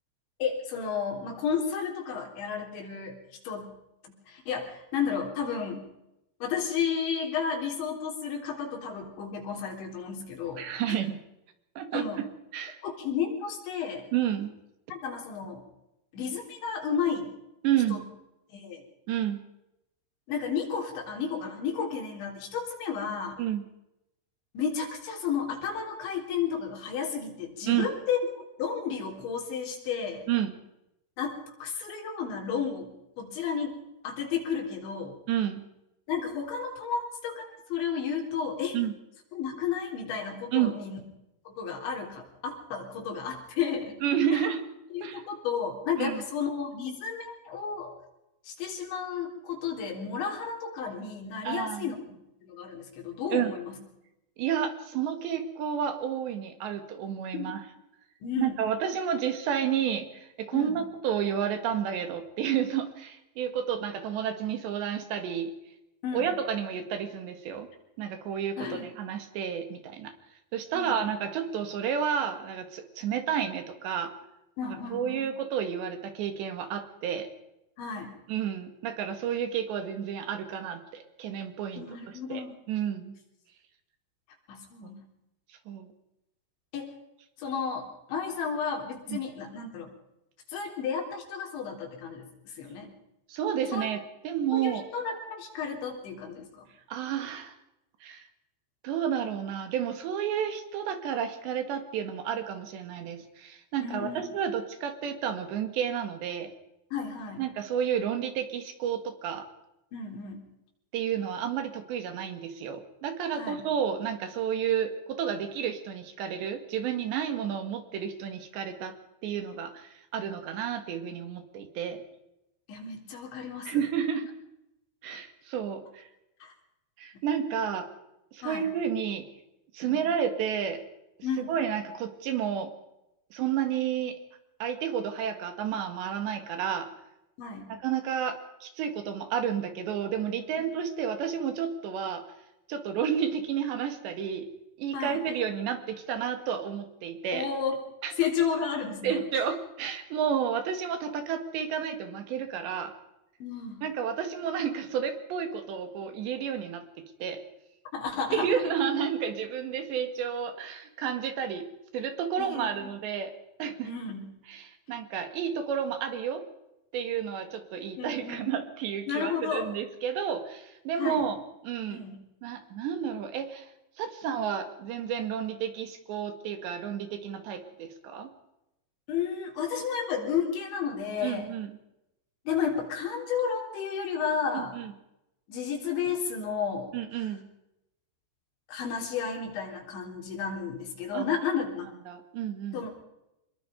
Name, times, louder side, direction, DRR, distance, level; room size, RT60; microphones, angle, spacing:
voice 1, 0.4-3.8 4.0-5.9 6.4-11.0 11.9-12.3 12.8-14.1 14.9-15.6 16.1-17.3 17.9-18.0 18.5-18.8 20.3-23.4 24.5-28.2 28.6-30.2 31.2-32.9 33.2-33.7 34.0-35.2 36.1-38.8 39.3-41.0 41.5-44.0 44.3-44.4 44.9-47.9 48.4-53.8 57.3-57.5 58.2-58.6 60.5-60.8 66.0-66.3 68.6-68.9 70.8-71.0 74.6-75.3 77.8-78.2 81.8-82.5 84.5-85.1 86.7-86.9 87.4-89.9 90.5-92.9 93.7-93.9 94.5-96.7 103.8-104.3 106.9-107.5 109.9-110.5 113.3-113.7 122.7-123.8 126.4-126.5 128.4-128.7 129.8-130.1 131.2-131.5 137.4-137.7 144.9-145.2 147.3-147.8 148.2-149.4 153.4-153.8 157.9-158.7 162.4-162.9 163.8-164.4 168.0-168.5 169.1-169.7 171.0-171.2 171.9-172.2 179.1-181.5 182.5-184.7 185.5-186.9 187.2-187.3 188.7-191.9 192.7-192.9, left 6 dB, 80° left, 0 dB, 6.1 m, -32 dB
voice 2, 10.6-11.2 11.8-12.3 12.5-12.8 14.1-14.5 17.6-18.0 19.1-19.4 23.4-23.6 27.7-27.9 30.3-30.5 35.3-35.6 38.7-38.9 40.5-40.7 44.0-44.6 45.0-45.2 46.0-46.2 51.5-51.9 53.3-53.5 54.4-57.6 58.4-65.5 66.1-67.7 68.0-70.1 70.5-74.1 74.6-77.3 78.3-81.8 82.3-83.2 84.8-84.9 85.7-85.9 89.1-89.2 93.3-94.8 96.9-97.6 98.0-98.3 98.8-106.5 107.4-109.5 110.9-118.9 119.2-122.0 123.7-124.3 125.0-126.1 127.0-127.9 128.3-129.3 129.7-130.8 131.5-132.7 133.3-134.2 134.6-136.9 137.7-142.2 142.7-144.5 144.8-147.5 148.0-148.1 149.0-152.9 153.8-156.8 157.2-157.4 158.3-161.6 161.9-163.3 163.6-163.9 164.5-164.6 164.9-166.4 166.9-171.4 171.6-172.0 172.4-173.7 174.0-178.3 181.2-181.7 184.5-184.9 186.9-187.5 191.1-191.3 192.1-192.8, right 8 dB, 75° right, 8 dB, 4.1 m, -31 dB
25.5 x 22.0 x 5.2 m, 0.88 s
omnidirectional pair, 5.2 m